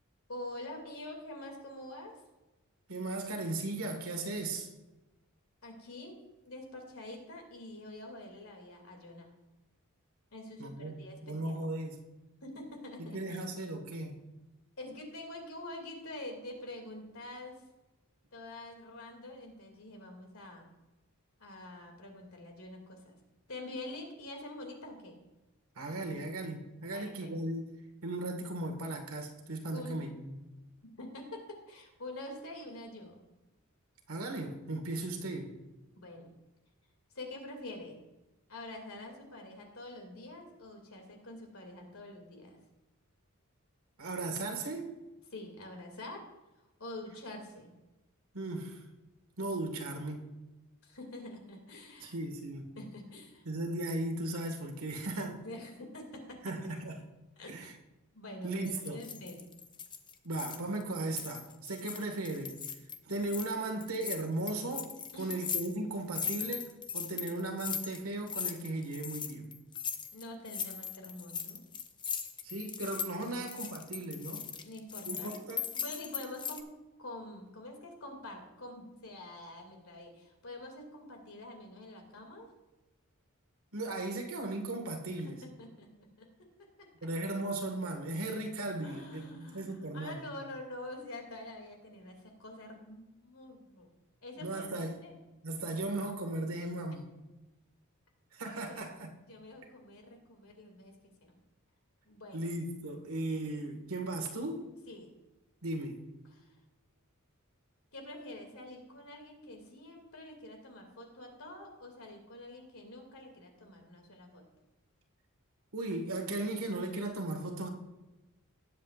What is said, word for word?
Hola amigo, ¿qué más? ¿Cómo vas? ¿Qué más, Karencilla? ¿Qué haces? Aquí, desparchadita y hoy a joderle la vida a Jonah en su No, super día vos no especial. jodés. ¿Qué quieres hacer o qué? Es que tengo aquí un jueguito de, de preguntas todas random, entonces dije, vamos a, a preguntarle a Jonah cosas. ¿Te envío el link y hacen bonita o qué? Hágale, hágale, hágale que Hágale. igual en un ratico me voy para la casa. Estoy esperando que me Un, llame. una usted y una yo. Hágale, empiece usted. Bueno, ¿usted qué prefiere? ¿Abrazar a su pareja todos los días o ducharse con su pareja todos los días? ¿Abrazarse? Sí, abrazar o ducharse. Mm, no ducharme. Sí, sí. Ese día ahí, tú sabes por qué. Bueno, Listo. pregúnteme usted. Va, vamos con esta. ¿Usted qué prefiere? ¿Tener un amante hermoso con el que es incompatible o tener un amante feo con el que se lleve muy bien? No tendría más hermoso. Sí, pero no son nada compatibles, ¿no? No No importa. importa. Bueno, y podemos con, con- ¿cómo es que es compa? Com, o sea, me trabé. Podemos ser compatibles al menos en la cama. No, ahí se quedan incompatibles. Pero es hermoso el man, es Henry Calvi, el de Ah, Superman. no, no, no, o sea, toda la vida tener esa cosa hermosa. Ese No, podría hasta, ser. hasta yo me voy a comer de ese man. Yo me voy a comer, recomer y un mes que sea. Bueno, Listo. Eh, ¿quién vas tú? sí. Dime. ¿Qué prefieres? ¿Salir con alguien que siempre le quiera tomar foto a todo o salir con alguien que nunca le quiera tomar una sola foto? Uy, aquí hay alguien que no le quiera tomar fotos.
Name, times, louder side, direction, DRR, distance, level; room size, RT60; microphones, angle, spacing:
voice 1, 0.3-2.2 5.6-9.3 10.3-11.6 12.4-13.4 14.8-17.6 18.3-20.7 21.4-23.2 23.5-25.2 26.9-27.3 29.7-30.1 31.0-33.2 36.0-36.3 37.1-38.0 38.5-42.6 45.3-46.2 46.8-47.7 50.8-52.2 52.8-53.5 55.2-56.5 57.4-57.5 58.1-59.5 65.1-65.4 70.1-71.6 73.3-73.5 74.6-75.4 75.7-76.7 77.0-82.5 85.3-86.5 86.8-87.1 88.8-93.9 94.2-95.2 98.6-98.9 99.3-100.9 101.2-101.4 102.1-102.5 104.9-105.1 106.3-106.6 107.9-114.4, left 1 dB, 75° left, 2 dB, 2.3 m, -46 dB
voice 2, 2.9-4.7 10.6-12.0 13.0-14.2 25.7-27.6 28.0-30.4 34.1-35.5 44.0-45.0 48.3-48.8 49.4-50.3 52.0-52.7 53.4-55.4 56.4-57.0 57.5-57.7 58.4-59.0 60.2-62.6 63.0-69.5 72.4-74.5 75.1-75.6 83.7-85.4 87.0-90.2 94.4-95.0 95.4-97.1 98.3-99.1 102.3-104.7 105.6-106.0 115.7-117.7, right 2 dB, 85° right, 3 dB, 1.7 m, -37 dB
sound 1, 58.6-60.8 61.1-63.5 63.8-76.6, left 7 dB, 20° left, 0.6 m, -39 dB
19.0 x 7.6 x 2.4 m, 1.1 s
head